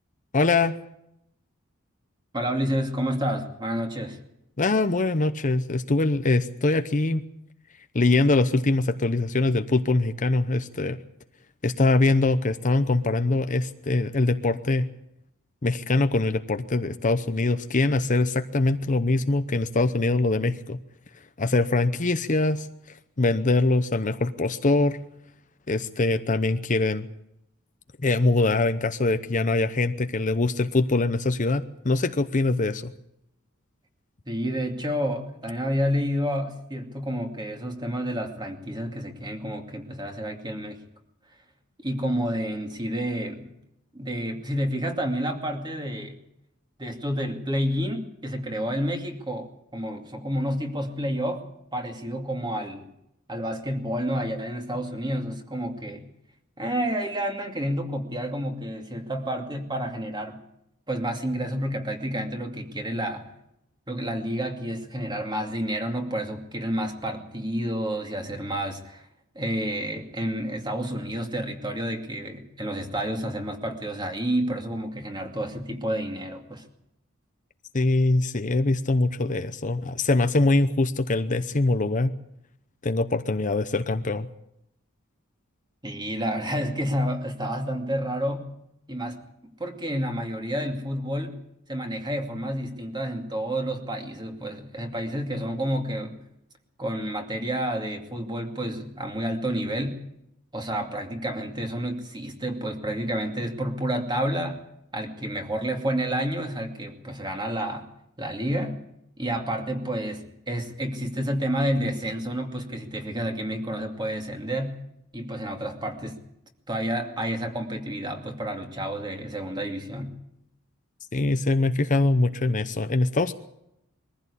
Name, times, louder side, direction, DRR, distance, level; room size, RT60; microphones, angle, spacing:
voice 1, 0.3-0.7 4.6-7.2 7.9-11.0 11.6-14.9 15.6-20.8 21.4-25.0 25.7-27.1 28.0-32.9 77.7-82.1 82.8-84.3 121.1-123.3, left 2 dB, 40° left, 10 dB, 0.8 m, -23 dB
voice 2, 2.3-4.2 34.3-40.8 41.8-43.4 43.9-46.2 46.8-51.4 51.7-52.9 53.3-56.1 56.6-60.4 60.9-63.2 63.9-69.1 69.3-76.6 85.8-88.5 88.9-89.2 89.6-91.4 91.7-96.2 96.8-100.0 100.5-104.6 104.9-107.9 108.2-108.8 109.2-114.8 115.1-116.2 116.7-120.1, equal, 20° right, 4 dB, 2.5 m, -29 dB
22.5 x 15.0 x 8.5 m, 0.82 s
head